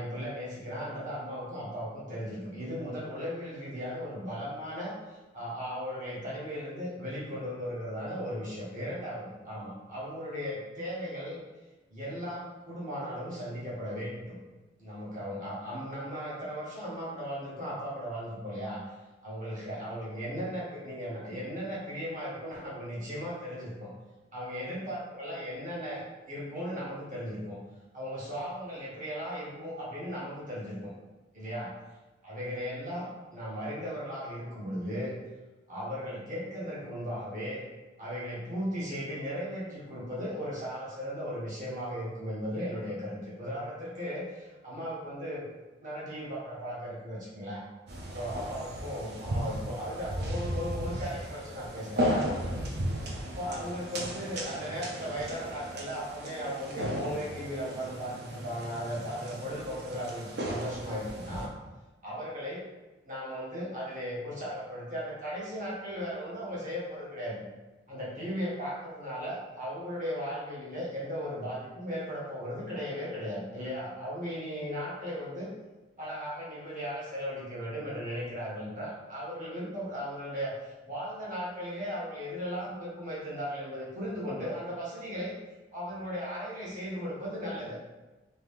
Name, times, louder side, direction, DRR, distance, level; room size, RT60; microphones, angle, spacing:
voice 1, 0.0-11.4 11.9-14.4 14.8-18.8 19.2-23.9 24.3-27.6 27.9-30.9 31.3-31.7 32.2-35.1 35.7-37.6 38.0-45.4 45.8-47.6 48.0-52.6 53.4-61.5 62.0-62.6 63.0-67.4 67.9-75.5 76.0-80.5 80.8-85.3 85.7-87.8, equal, 45° right, -7 dB, 1.2 m, -37 dB
sound 1, 47.9-61.5, equal, 60° right, 0.6 m, -35 dB
3.1 x 2.7 x 3.4 m, 1.1 s
head